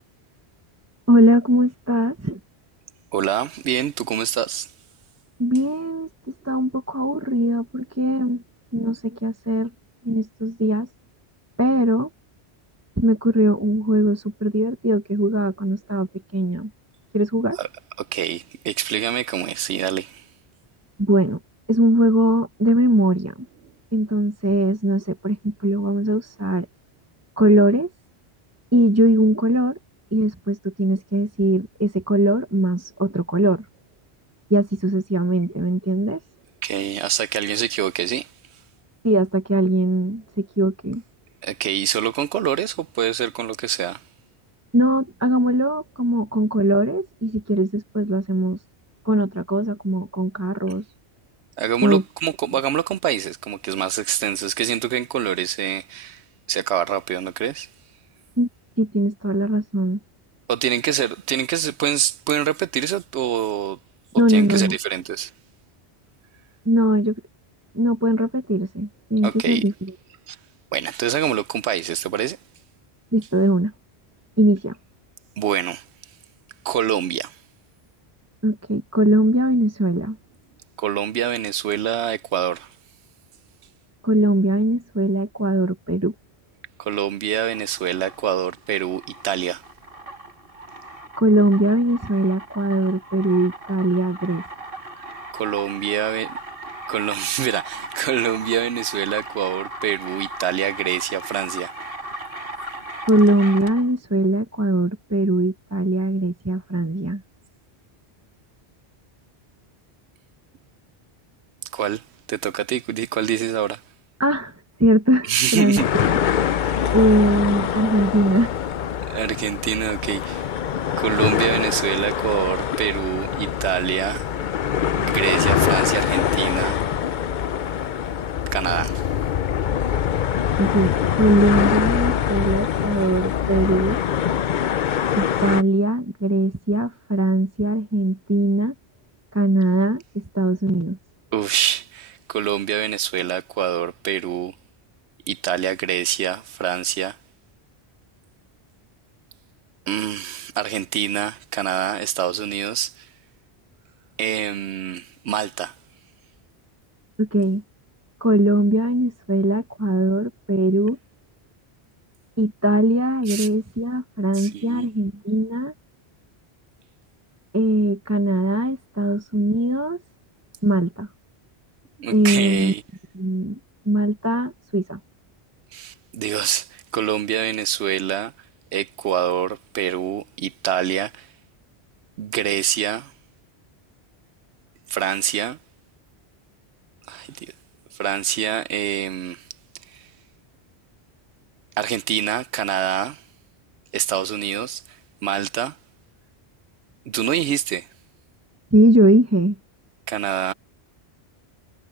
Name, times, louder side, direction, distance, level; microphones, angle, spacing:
voice 1, 1.1-2.4 5.4-6.1 6.4-8.4 8.7-9.7 10.0-10.9 11.6-12.1 13.0-16.7 17.1-17.6 21.0-21.4 21.7-23.5 23.9-26.7 27.4-27.9 28.7-29.8 30.1-33.6 34.5-36.2 39.0-41.0 44.7-48.6 49.0-50.8 51.8-52.0 58.4-58.5 58.8-60.0 64.2-64.8 66.6-67.1 67.7-69.9 73.1-73.7 74.4-74.7 78.4-80.2 84.0-86.1 91.2-94.4 103.0-107.2 114.2-114.5 114.8-116.1 116.9-118.5 130.6-134.0 135.2-138.7 139.3-141.0 157.2-157.6 158.2-161.0 162.4-165.7 167.5-170.0 170.6-171.1 172.1-172.7 173.1-173.6 173.9-175.0 198.7-199.5, right 1 dB, 15° right, 1.1 m, -20 dB
voice 2, 3.1-4.7 17.5-17.7 18.0-20.2 36.6-38.3 41.4-44.0 51.6-56.2 56.5-57.7 60.5-63.8 64.3-65.3 69.2-69.7 70.3-70.4 70.7-72.4 75.4-75.8 76.6-77.4 80.8-82.7 86.8-89.6 95.3-96.4 96.9-101.7 111.7-113.8 115.3-115.9 116.6-116.9 119.1-120.5 121.0-124.5 124.9-126.8 128.5-129.1 141.3-144.5 145.3-147.2 149.9-153.1 154.2-155.7 163.3-163.5 164.4-164.9 172.0-172.8 175.7-178.3 178.7-181.3 182.2-183.1 184.9-185.6 187.1-187.5 188.0-189.4 189.9-190.0 191.8-193.2 193.9-194.8 195.2-195.8 197.1-197.9 200.1-200.5, right 10 dB, 85° right, 0.9 m, -25 dB
sound 1, 87.3-104.0, right 1 dB, 60° right, 5.4 m, -37 dB
sound 2, 115.8-135.6, left 9 dB, 55° left, 0.6 m, -23 dB
omnidirectional pair, 1.1 m